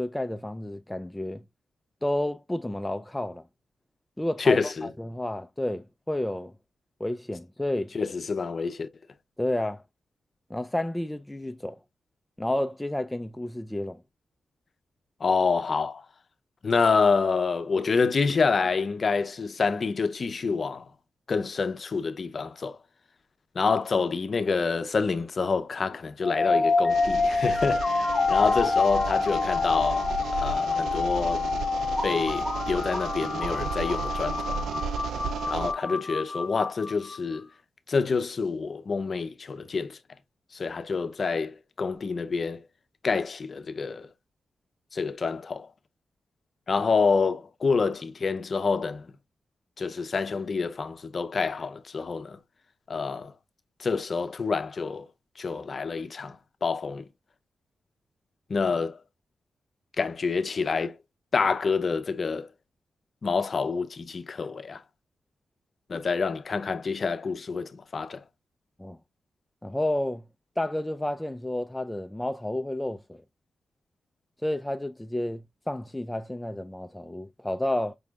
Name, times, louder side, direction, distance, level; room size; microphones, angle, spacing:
voice 1, 0.0-1.4 2.0-3.4 4.2-6.5 7.0-7.9 9.4-9.8 10.5-11.8 12.4-14.0 28.4-28.5 68.8-69.0 69.6-70.2 70.6-73.2 74.4-78.0, left 1 dB, 10° left, 0.3 m, -31 dB
voice 2, 4.4-4.9 7.9-8.9 15.2-16.1 16.6-20.9 21.3-22.8 23.5-31.5 32.0-34.6 35.5-37.5 37.9-40.0 40.5-42.6 43.0-44.1 44.9-45.7 46.7-49.1 49.8-52.4 52.9-53.3 53.8-55.1 55.4-57.0 58.5-59.0 60.0-61.0 61.3-62.5 63.2-64.8 65.9-68.2, left 4 dB, 50° left, 0.6 m, -27 dB
sound 1, 26.2-37.2, left 4 dB, 30° left, 1.5 m, -27 dB
sound 2, 26.9-35.7, right 6 dB, 90° right, 0.3 m, -35 dB
5.3 x 3.2 x 2.2 m
cardioid pair, 85°, 0 cm